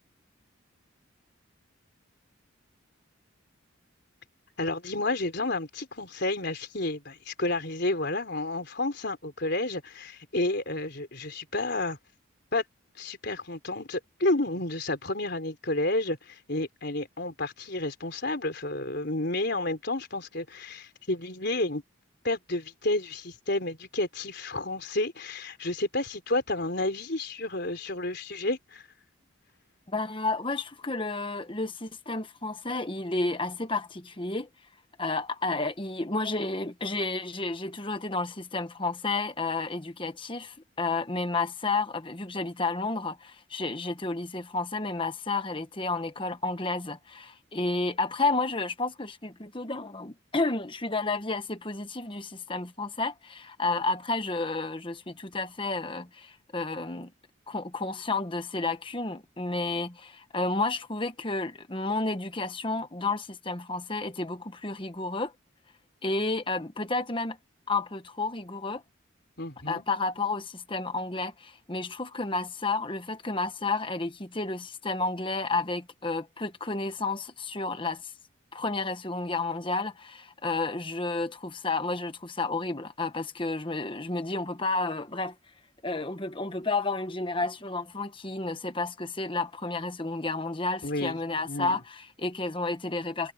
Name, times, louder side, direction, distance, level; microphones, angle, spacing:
voice 1, 4.6-12.0 12.5-12.6 13.0-21.8 22.2-28.8 69.4-69.8 90.8-91.2 91.5-91.7, left 2 dB, 50° left, 4.4 m, -30 dB
voice 2, 29.9-34.5 35.0-57.1 57.5-65.3 66.0-67.4 67.7-68.8 69.7-78.1 78.5-85.3 85.8-93.3, left 3 dB, 25° left, 1.3 m, -31 dB
head